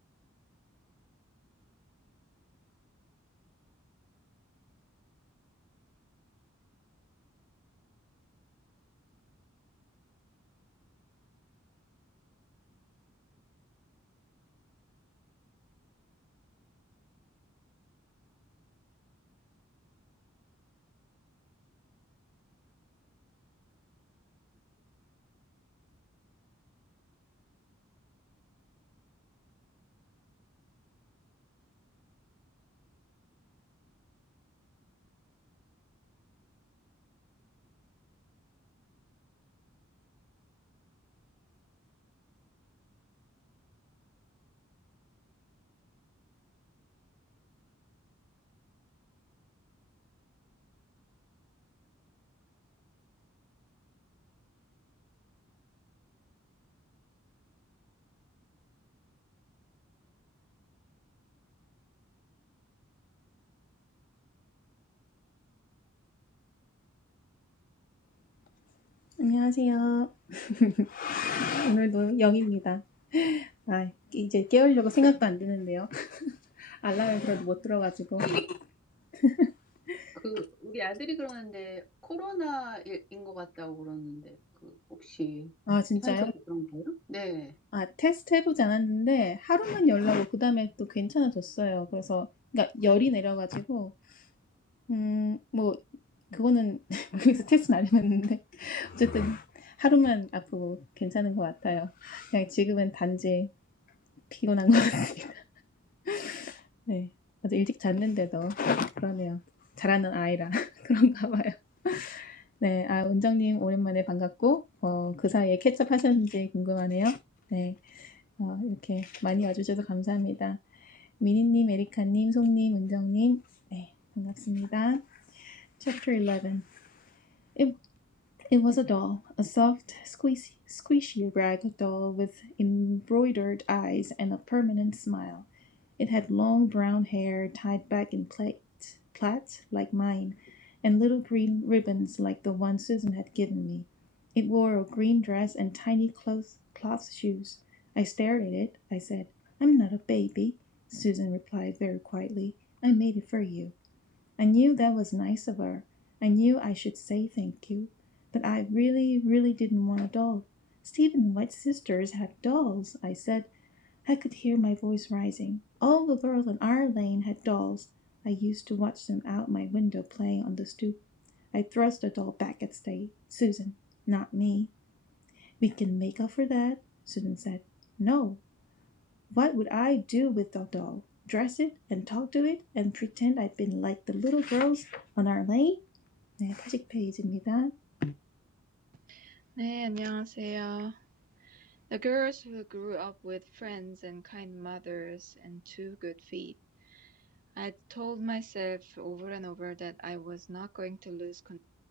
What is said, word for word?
안녕하세요. 오늘도 영입니다. 아, 이제 깨우려고 생각도 안 드는데요. 알람을 들어도 못 들어가지고. 그 우리 아들이 그러는데 코로나인 것 같다고 그러는데 그 혹시 아 진짜요? 그런 거요? 네. 아 테스트 해보지 않았는데 하루만 열나고 그 다음에 또 괜찮아졌어요. 그래서 그러니까 열이 내려가지고 음 뭐 그거는 모르겠어. 테스트는 안 해봤는데 어쨌든 하루만 아프고 괜찮은 것 같아요. 그냥 지금은 단지 피곤한 것 같습니다. 네, 어제 일찍 잤는데도 그러네요. 잘하는 아이라 그런가 봐요. 네, 아 은정님 오랜만에 반갑고 어, 그 사이에 캐치업 하셨는지 궁금하네요. 네, 어, 이렇게 많이 와주셔서 감사합니다. 미니님, 에리카님, 송님, 은정님, 네, 반갑습니다. Chapter eleven. It, it was a doll, a soft, squeezy, squishy rag doll with embroidered eyes and a permanent smile. It had long brown hair tied back in plait, plait like mine, and little green ribbons like the one Susan had given me. It wore a green dress and tiny cloth, cloth shoes. I stared at it. I said, "I'm not a baby," Susan replied very quietly. "I made it for you." I knew that was nice of her. I knew I should say thank you. But I really, really didn't want a doll. Stephen White's sisters had dolls, I said. I could hear my voice rising. All the girls on our lane had dolls. I used to watch them out my window playing on the stoop. I thrust the doll back at Stay. Susan, not me. We can make up for that, Susan said. No. What would I do with the doll? Dress it and talk to it and pretend I'd been like the little girls on our lane? 네, 팔십 페이지입니다. 네, 안녕하세요. The girls who grew up with friends and kind mothers and two good feet. I told myself over and over that I was not going to lose control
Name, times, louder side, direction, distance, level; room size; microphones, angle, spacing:
voice 1, 69.2-72.8 73.1-78.4 79.1-79.5 79.9-80.2 85.7-86.3 87.7-92.3 92.5-94.2 94.9-95.8 96.3-103.5 104.3-105.4 106.1-107.1 107.4-109.4 109.8-111.6 111.8-117.2 117.5-123.4 123.7-125.0 125.3-126.6 127.6-127.8 128.4-135.4 136.0-138.5 138.8-143.8 144.4-147.6 148.0-149.3 149.6-150.6 150.9-152.5 152.8-153.7 154.4-155.8 156.2-157.9 158.3-160.4 160.9-163.4 164.1-167.9 168.2-171.0 171.5-173.7 174.1-174.7 175.4-176.8 177.1-177.6 178.0-178.4 179.3-181.0 181.3-185.8 186.4-187.7 188.0-188.1, left 4 dB, 40° left, 0.5 m, -28 dB
voice 2, 80.2-84.4 84.6-85.5 86.0-87.6, right 1 dB, 5° left, 2.3 m, -37 dB
voice 3, 189.1-191.0 191.4-196.5 196.9-197.1 197.6-201.6, right 4 dB, 40° right, 0.5 m, -37 dB
13.0 x 5.2 x 2.7 m
head